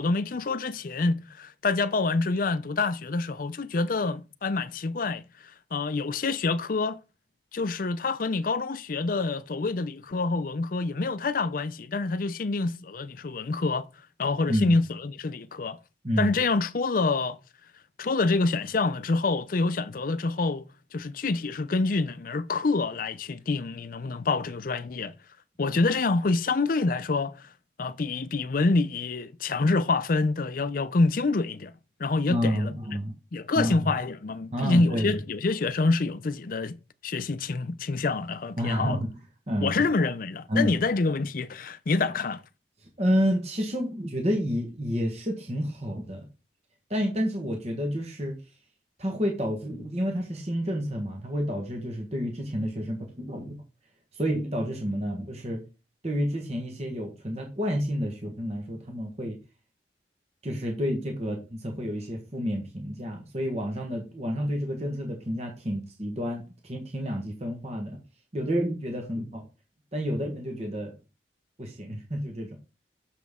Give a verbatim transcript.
我都没听说之前，大家报完志愿读大学的时候就觉得哎蛮奇怪，呃，有些学科就是它和你高中学的所谓的理科和文科也没有太大关系，但是它就限定死了你是文科，然后或者限定嗯死了你是理科。但是这嗯样出了出了这个选项了之后，自由选择了之后，就是具体是根据哪门课来去定你能不能报这个专业。我觉得这样会相对来说。啊，比比文理强制划分的要要更精准一点儿，然后也给了嗯也个性嗯化一点儿嘛。毕竟嗯，有些对。有些学生是有自己的学习倾倾向的和偏好的，我是这么嗯认为的。那你嗯。在这个问题你咋看？嗯，其实我觉得也也是挺好的，但但是我觉得就是它会导致，因为它是新政策嘛，它会导致就是对于之前的学生不通报，所以导致什么呢？就是对于之前一些有存在惯性的学生来说，他们会就是对这个政策会有一些负面评价，所以网上的网上对这个政策的评价挺极端，挺挺两极分化的，有的人觉得很好，但有的人就觉得不行，就这种。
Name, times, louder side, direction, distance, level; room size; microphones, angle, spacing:
voice 1, 0.0-5.2 5.7-7.0 7.5-13.9 14.2-15.8 16.2-17.4 18.0-20.6 20.9-25.1 25.6-27.4 27.8-31.7 32.0-32.7 33.3-36.8 37.0-39.0 39.6-42.4, left 3 dB, 50° left, 0.5 m, -27 dB
voice 2, 16.0-16.4 32.3-33.1 33.6-33.9 34.5-35.2 38.6-39.0 39.5-39.7 40.5-40.7 43.0-46.3 46.9-48.3 49.0-53.6 54.2-55.6 56.0-59.4 60.4-68.0 68.3-69.4 69.9-70.9 71.6-72.6, equal, 35° right, 1.4 m, -29 dB
6.6 x 6.1 x 3.6 m
head